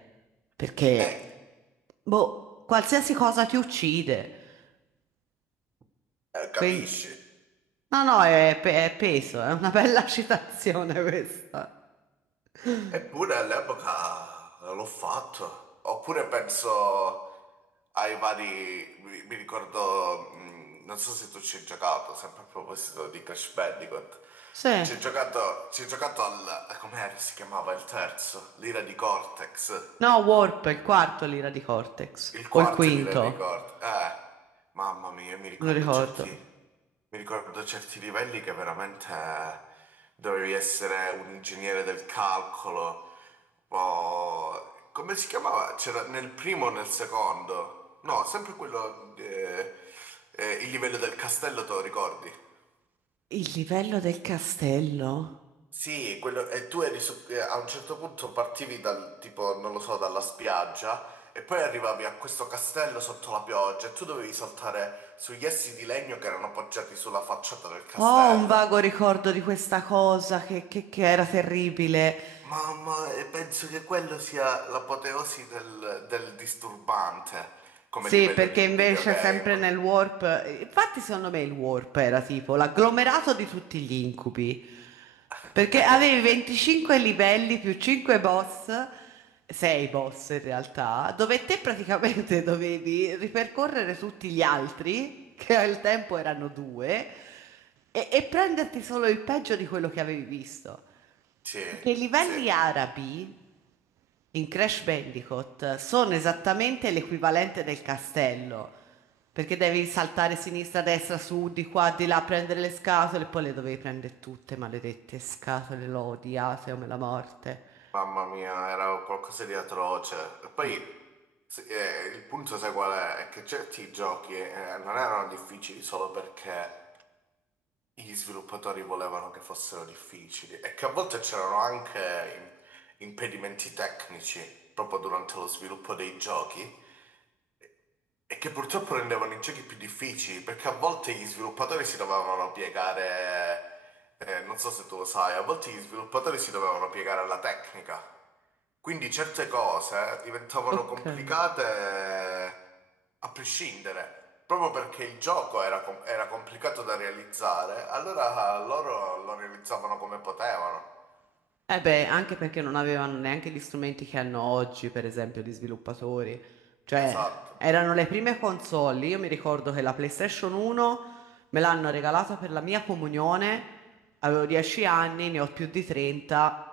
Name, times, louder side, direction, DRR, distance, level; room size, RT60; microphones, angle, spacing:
voice 1, 0.6-1.1 2.1-2.3 2.7-4.3 6.6-6.8 7.9-11.3 11.5-11.7 12.6-12.9 24.5-24.9 30.0-33.3 35.6-36.3 53.3-55.3 68.0-72.5 78.0-85.1 85.6-89.2 89.5-95.1 95.4-97.6 97.9-100.8 101.8-103.3 104.3-108.7 109.4-117.6 151.1-151.2 161.7-166.4 166.9-167.2 167.6-171.0 171.5-173.6 174.2-176.5, right 12 dB, 85° right, 13 dB, 0.5 m, -26 dB
voice 2, 6.3-7.2 12.9-17.2 17.9-29.9 32.3-34.2 34.7-36.4 37.1-43.4 43.7-44.7 44.9-47.8 48.0-52.4 55.7-68.6 72.4-79.7 85.3-86.0 101.4-101.9 102.2-102.4 117.9-120.9 121.5-126.8 128.0-134.5 134.8-137.1 138.3-143.6 144.2-148.1 148.8-152.6 153.2-154.1 154.5-160.8 167.0-167.3, right 5 dB, 35° right, 9 dB, 1.4 m, -32 dB
22.0 x 12.0 x 5.0 m, 1.1 s
cardioid pair, 115°, 5 cm